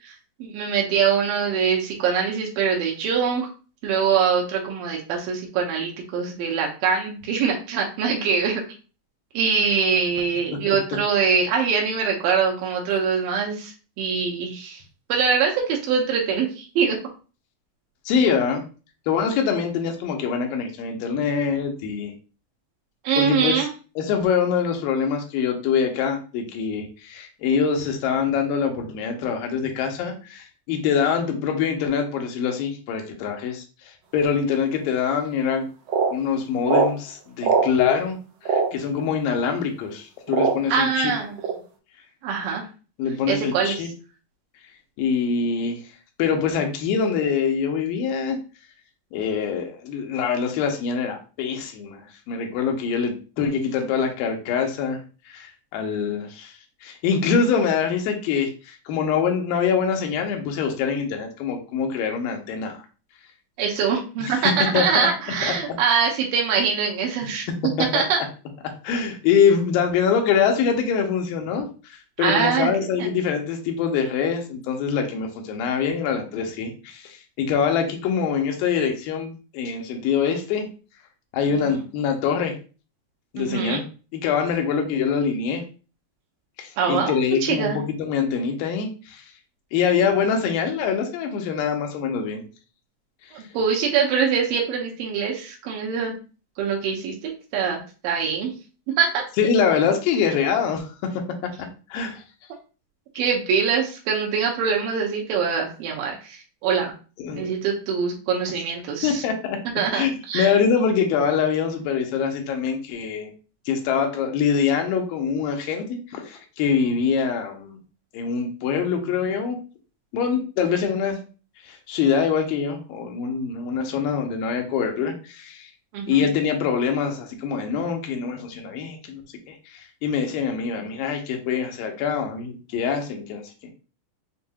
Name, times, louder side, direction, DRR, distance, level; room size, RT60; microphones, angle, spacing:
voice 1, 0.0-3.5 3.8-8.6 9.3-14.8 15.1-17.0 19.6-19.7 23.0-23.7 40.7-41.3 42.2-42.7 43.3-43.7 63.6-67.5 67.8-68.2 72.2-73.1 83.4-83.8 86.8-87.1 87.4-87.8 93.3-96.2 96.6-98.5 99.0-99.2 103.2-106.9 107.4-109.2 109.8-110.5 125.9-126.3, right 6 dB, 90° right, -1 dB, 2.5 m, -23 dB
voice 2, 18.1-18.6 19.1-22.1 23.2-23.7 24.0-33.6 34.1-35.7 36.1-41.1 43.0-43.9 45.0-45.8 46.2-48.4 49.1-52.0 52.3-55.0 55.3-56.5 56.8-62.8 64.3-64.9 65.4-65.8 67.8-68.0 68.8-80.7 81.3-82.5 83.3-83.8 84.1-85.6 86.6-89.2 89.7-92.4 99.4-101.1 101.4-101.5 101.9-102.2 107.2-107.5 109.0-109.6 109.9-113.3 113.7-117.8 118.1-119.6 120.1-121.2 121.6-125.7 126.1-129.2 129.5-133.4, left 6 dB, 85° left, 3 dB, 2.5 m, -24 dB
sound 1, 35.1-35.2 35.9-36.1 36.7-36.9 37.4-37.7 38.5-38.7 39.5-39.6 40.3-40.8 41.4-41.6, right 5 dB, 70° right, 2.0 m, -20 dB
6.9 x 2.7 x 2.3 m, 0.35 s
omnidirectional pair, 4.0 m